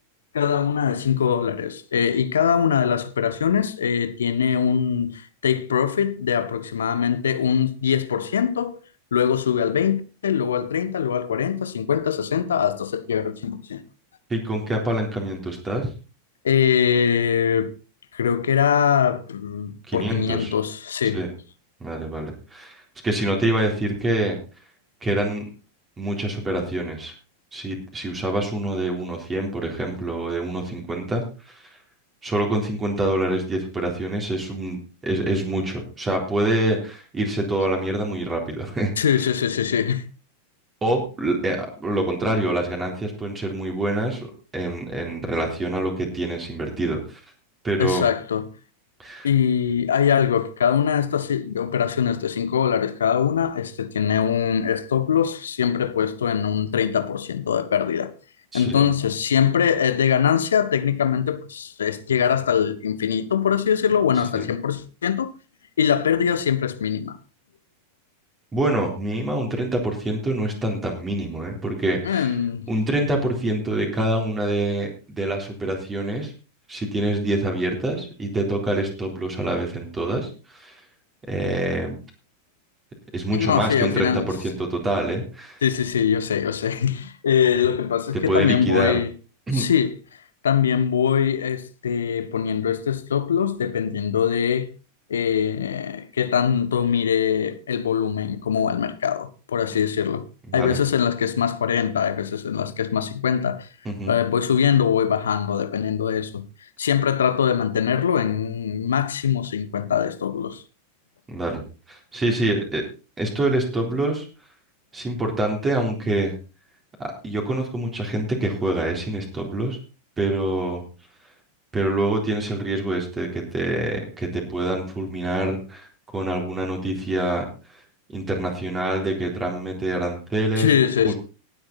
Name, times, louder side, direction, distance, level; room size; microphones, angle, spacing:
voice 1, 0.3-8.8 9.1-13.8 16.4-17.7 18.1-21.2 39.0-40.0 47.8-48.4 49.2-58.1 58.5-65.3 65.8-67.2 72.0-72.6 83.3-84.2 85.6-89.1 89.5-89.9 90.4-94.7 95.1-100.2 100.5-103.7 104.1-106.4 106.8-110.6 130.6-131.1, left 8 dB, 65° left, 1.2 m, -22 dB
voice 2, 14.3-15.9 19.9-20.5 21.1-21.3 21.8-24.4 25.0-25.4 26.0-27.1 27.5-31.8 32.2-39.2 40.8-44.3 44.5-47.2 47.6-48.0 49.0-49.3 58.5-58.8 64.3-64.4 68.5-72.4 72.7-76.3 76.7-80.8 81.3-82.0 83.1-85.6 88.1-89.0 89.5-89.7 100.5-100.8 103.9-104.1 111.3-111.6 111.9-112.8 113.2-114.3 114.9-116.3 117.0-119.8 120.2-120.8 121.7-127.5 127.7-127.8 128.1-130.7 131.0-131.1, right 1 dB, 15° right, 3.7 m, -26 dB
18.5 x 7.9 x 4.2 m
figure-of-eight pair, 90°, 0 cm